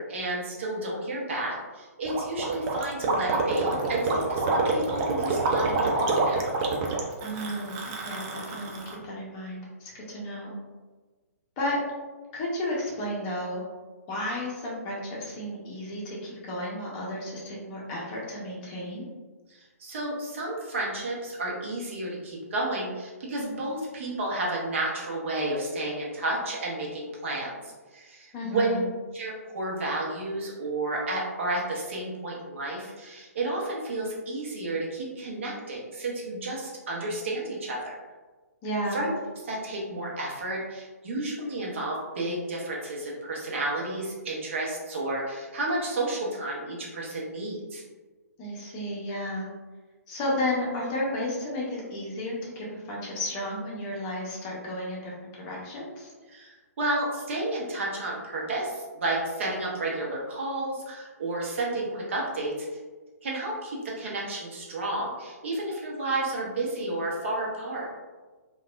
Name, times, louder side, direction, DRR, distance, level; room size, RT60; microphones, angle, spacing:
voice 1, 0.0-6.4 19.5-28.8 29.1-38.0 38.9-39.1 39.4-47.8 56.3-62.5 63.2-67.9, right 2 dB, 50° right, -3 dB, 0.8 m, -31 dB
Gurgling, 2.0-8.9, right 3 dB, 25° right, 0.4 m, -27 dB
voice 2, 7.2-10.5 11.6-11.8 12.3-13.6 14.1-19.0 28.3-28.9 38.6-39.0 48.4-49.5 50.1-56.1, left 1 dB, 25° left, -5 dB, 0.7 m, -33 dB
3.3 x 2.3 x 2.3 m, 1.3 s
figure-of-eight pair, 125°, 9 cm